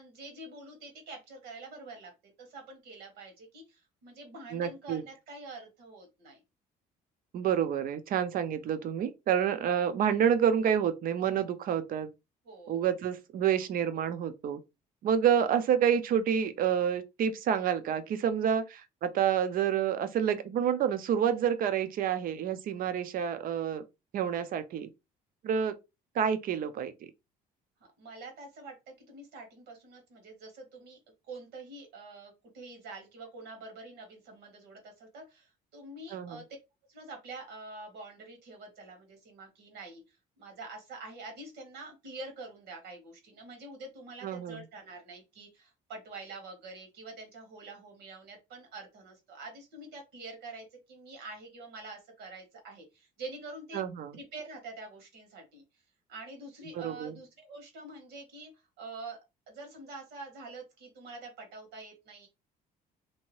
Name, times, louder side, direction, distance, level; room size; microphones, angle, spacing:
voice 1, 0.0-2.1 2.4-6.4 12.4-12.8 28.0-31.0 31.3-36.4 36.9-53.8 54.1-55.6 56.1-59.2 59.5-62.3, right 3 dB, 80° right, 1.3 m, -46 dB
voice 2, 4.5-5.0 7.3-12.1 12.7-14.6 15.0-23.8 24.1-24.9 25.4-25.8 26.1-26.9 36.1-36.4 44.2-44.6 53.7-54.2 56.7-57.1, right 8 dB, 55° right, 0.5 m, -28 dB
2.8 x 2.2 x 3.1 m
cardioid pair, 110°, 17 cm